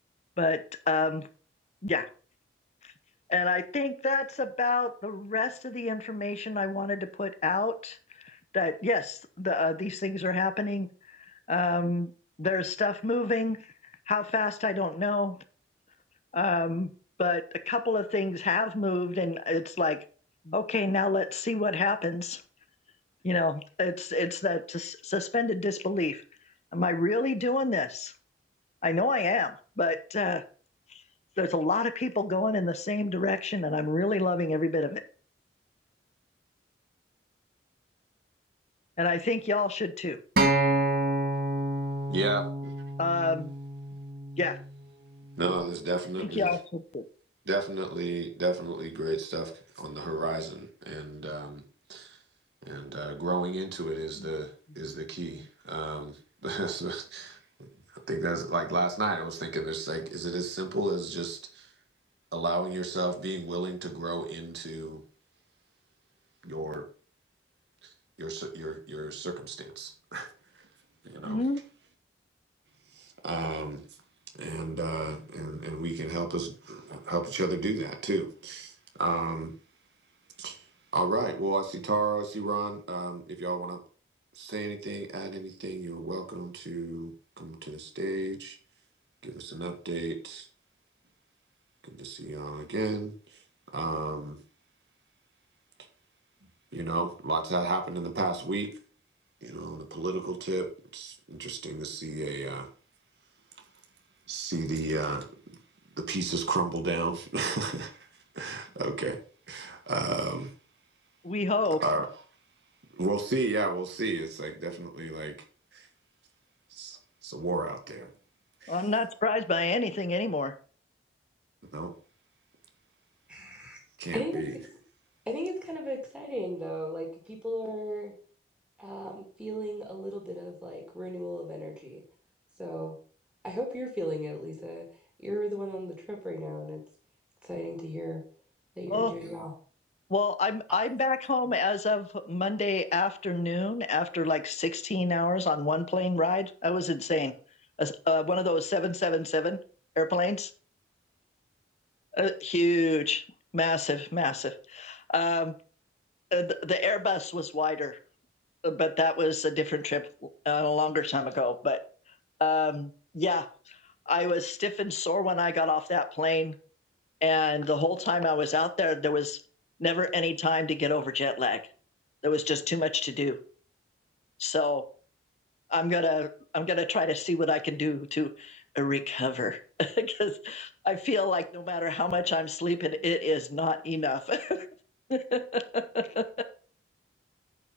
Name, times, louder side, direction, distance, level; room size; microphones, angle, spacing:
voice 1, 0.4-1.3 1.8-2.1 3.3-8.0 8.2-10.9 11.5-12.1 12.4-13.7 14.1-15.4 16.3-16.9 17.2-20.0 20.5-22.4 23.2-26.2 26.7-28.1 28.8-30.4 31.4-35.0 39.0-40.2 43.0-43.5 44.4-44.6 46.2-47.0 54.2-54.3 71.2-71.6 111.2-111.8 118.7-120.5 138.9-139.1 140.1-147.3 147.8-149.6 150.0-150.5 152.1-153.2 153.5-155.5 156.3-158.0 158.6-160.1 160.4-161.8 162.4-163.5 164.1-166.6 167.2-169.4 169.8-171.6 172.2-173.4 174.4-174.9 175.7-184.7 185.1-186.4, left 3 dB, 40° left, 0.8 m, -28 dB
Acoustic guitar, 40.4-44.6 45.4-45.6, right 1 dB, 55° right, 2.2 m, -28 dB
voice 2, 42.1-42.7 45.4-46.5 47.5-51.6 51.9-52.2 52.6-61.7 62.3-65.0 66.4-66.9 67.8-67.9 68.2-70.3 71.0-71.4 73.0-73.8 74.3-79.5 80.4-80.6 80.9-83.8 84.4-88.6 89.2-90.5 91.8-93.1 93.7-94.4 96.7-98.7 99.4-102.7 104.3-105.3 105.9-107.9 108.3-109.2 109.5-110.5 111.8-112.1 113.0-115.4 115.7-115.9 116.7-118.1 118.6-118.8 121.7-121.9 124.0-124.5, right 2 dB, 75° right, 1.7 m, -32 dB
voice 3, 123.3-123.8 124.1-124.7 125.3-128.1 128.8-132.0 132.6-133.0 133.4-134.9 135.2-136.8 137.4-138.2 138.8-139.5 140.7-140.8, equal, 5° right, 2.7 m, -36 dB
9.5 x 5.6 x 5.5 m
head